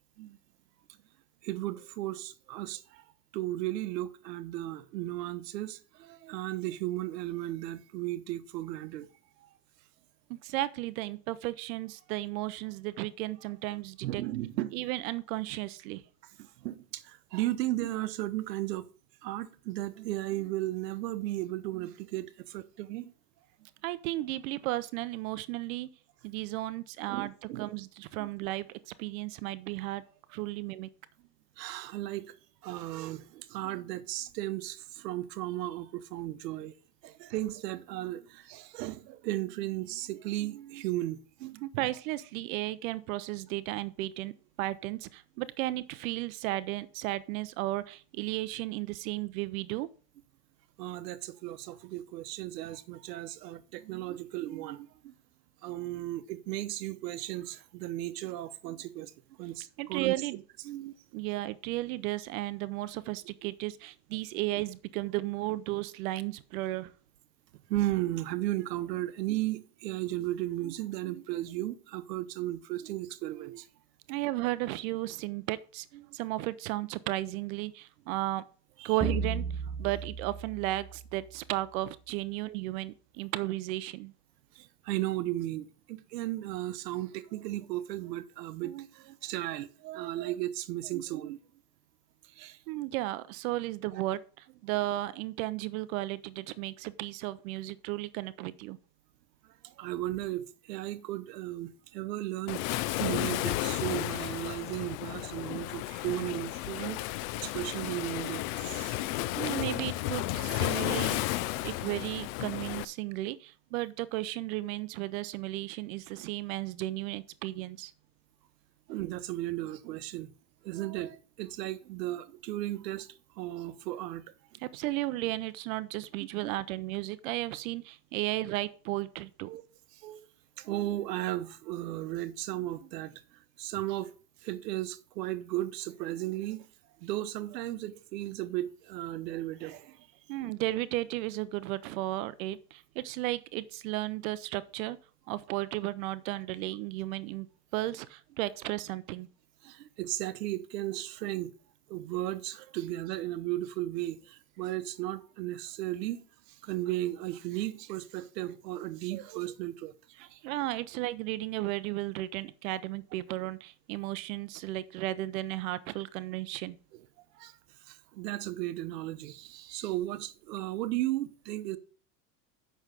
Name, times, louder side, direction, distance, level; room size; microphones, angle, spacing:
voice 1, 1.4-3.0 3.3-9.1 14.0-14.7 16.4-18.9 19.2-23.1 27.1-27.7 28.2-28.3 31.6-32.3 32.6-36.7 37.0-41.9 50.8-55.1 55.6-59.1 59.4-60.2 60.6-60.9 67.7-73.7 76.0-76.2 78.8-79.0 84.5-91.4 92.4-92.6 93.9-94.0 99.6-102.6 102.9-107.0 107.3-109.0 118.9-120.3 120.6-123.1 123.4-124.2 126.2-126.5 129.4-129.6 130.0-130.3 130.6-133.2 133.6-134.1 134.4-136.7 137.0-140.1 149.6-151.5 151.9-156.2 156.6-160.4 167.4-167.5 167.9-171.8, right 15 dB, 85° right, 1.0 m, -35 dB
voice 2, 10.3-14.2 14.7-16.0 23.8-25.9 26.2-30.0 30.3-30.9 41.6-49.9 59.8-60.4 61.1-66.9 74.1-75.9 76.1-78.5 78.8-84.1 92.7-98.8 109.4-111.2 111.6-117.9 124.6-129.5 140.3-145.0 145.3-147.5 147.7-149.3 160.4-166.8, right 17 dB, 60° right, 0.6 m, -34 dB
sound 1, 79.0-81.6, right 4 dB, 10° right, 0.6 m, -35 dB
Waves surf, 102.5-112.8, left 16 dB, 50° left, 0.5 m, -33 dB
7.8 x 6.2 x 5.2 m
supercardioid pair, 145°, 48 cm